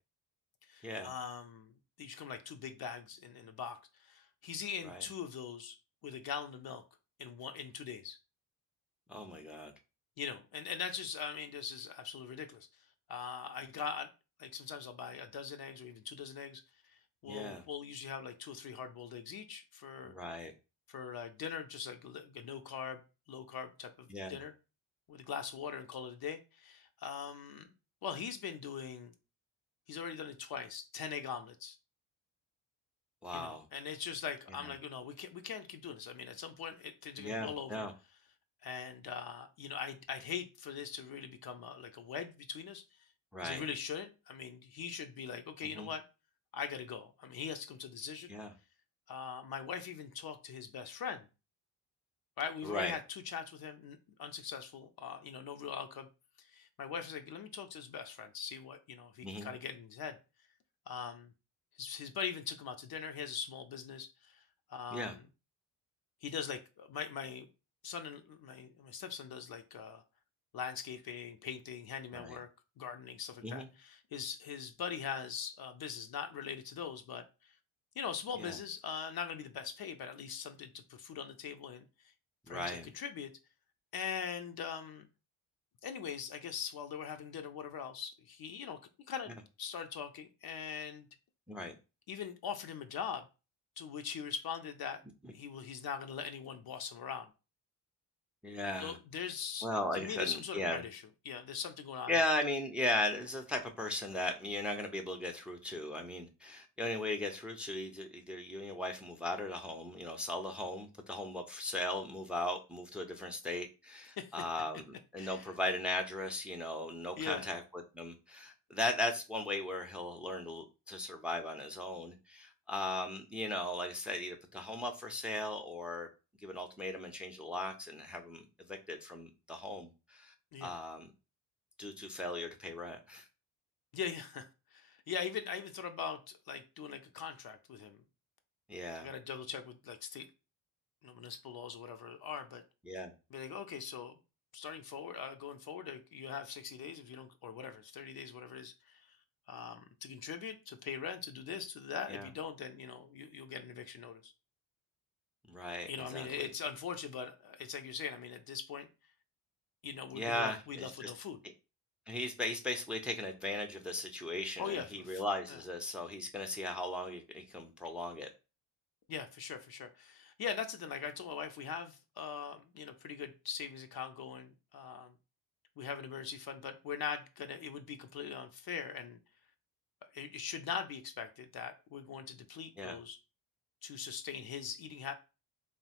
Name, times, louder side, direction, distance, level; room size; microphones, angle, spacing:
voice 1, 0.6-1.7 2.0-5.8 6.0-6.8 7.2-8.2 10.2-12.7 13.1-14.1 14.4-16.6 17.2-20.1 20.9-23.0 23.3-24.5 25.1-27.7 28.0-29.1 29.9-31.8 33.3-37.8 38.6-42.8 43.4-46.0 46.5-48.3 49.1-51.3 52.4-56.1 56.4-60.2 60.9-61.3 61.8-64.4 64.7-65.2 66.2-67.5 67.8-70.0 70.5-72.5 72.8-77.5 78.0-81.9 82.5-83.3 83.9-85.1 85.8-88.8 89.1-91.1 92.1-93.3 93.8-95.0 95.3-97.3 98.8-102.1 114.2-114.3 115.2-115.5 117.2-117.5 130.5-130.8 133.9-138.0 139.0-140.3 141.0-142.6 143.3-144.2 144.5-149.2 149.5-154.3 155.9-158.9 159.8-161.4 164.6-165.2 165.5-165.6 169.1-175.1 175.8-179.2 180.1-183.2 183.8-185.1, left 7 dB, 50° left, 0.5 m, -42 dB
voice 2, 9.1-9.7 17.3-17.6 20.0-20.5 24.1-24.4 33.2-33.6 37.2-37.9 43.3-43.6 45.6-45.9 48.3-48.5 52.6-53.0 59.2-59.5 64.9-65.1 72.1-72.4 73.4-73.7 78.4-78.6 82.5-82.9 91.5-91.7 98.4-99.0 99.6-100.8 102.1-114.8 115.1-126.1 126.4-130.3 130.6-131.1 131.8-133.2 138.7-139.1 142.9-143.1 152.1-152.3 155.5-156.3 160.1-161.1 162.1-168.3 182.8-183.0, left 1 dB, ahead, 0.5 m, -38 dB
3.0 x 2.1 x 2.8 m
supercardioid pair, 55°, 48 cm